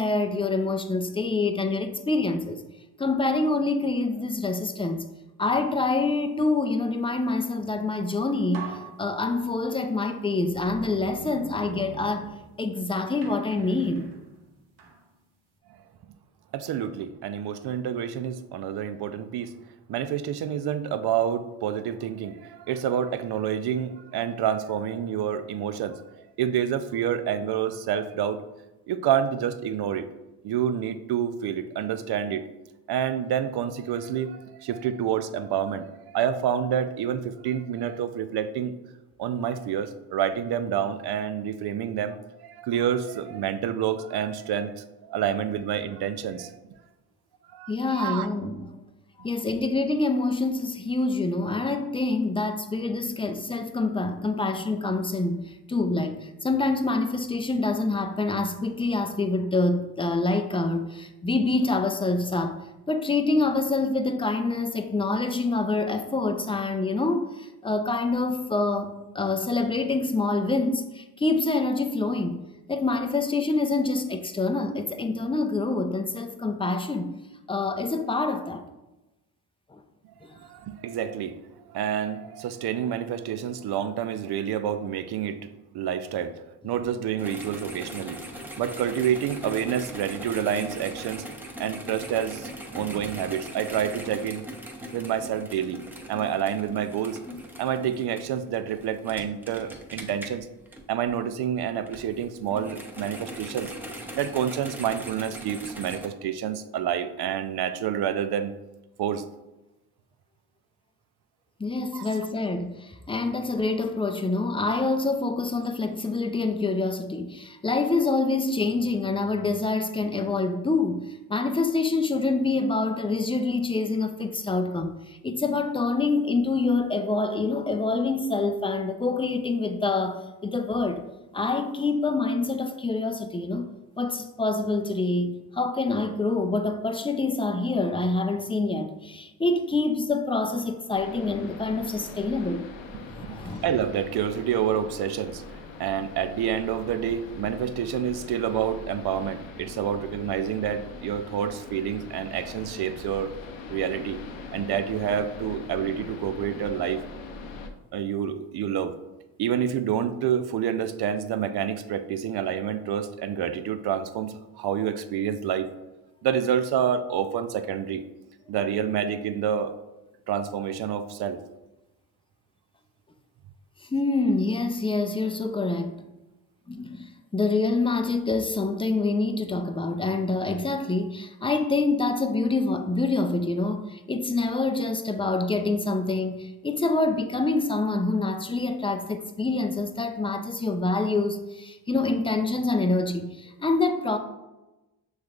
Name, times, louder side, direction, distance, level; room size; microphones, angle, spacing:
voice 1, 0.0-2.6 3.0-5.1 5.4-14.1 47.7-48.7 49.2-62.6 62.9-72.4 72.7-77.1 77.5-78.6 79.7-79.8 92.8-92.9 111.6-121.0 121.3-131.0 131.3-142.7 143.2-143.6 173.8-176.0 176.7-194.2, left 3 dB, 10° left, 0.4 m, -26 dB
Iron door opens, 8.0-8.1 8.5-9.8 10.5-12.8 13.2-15.0, right 4 dB, 75° right, 0.8 m, -42 dB
voice 2, 16.5-19.5 19.9-26.0 26.4-28.4 28.9-30.1 30.4-32.4 32.9-38.7 39.2-42.2 42.4-46.5 47.5-47.7 48.0-48.3 80.3-81.4 81.7-88.2 88.6-91.3 91.6-94.4 94.9-95.8 96.1-97.2 97.6-100.5 100.9-103.7 104.2-108.5 109.0-109.3 111.9-112.1 142.9-145.4 145.8-153.3 153.7-154.2 154.5-157.0 157.9-159.0 159.4-165.7 166.2-168.0 168.5-169.8 170.3-171.4, right 9 dB, 55° right, 0.5 m, -28 dB
sound 1, 87.2-101.3 101.7-106.1, equal, 5° right, 0.8 m, -40 dB
sound 2, 140.9-157.7, left 4 dB, 65° left, 0.7 m, -42 dB
6.2 x 3.3 x 2.4 m
hypercardioid pair, 45°, 48 cm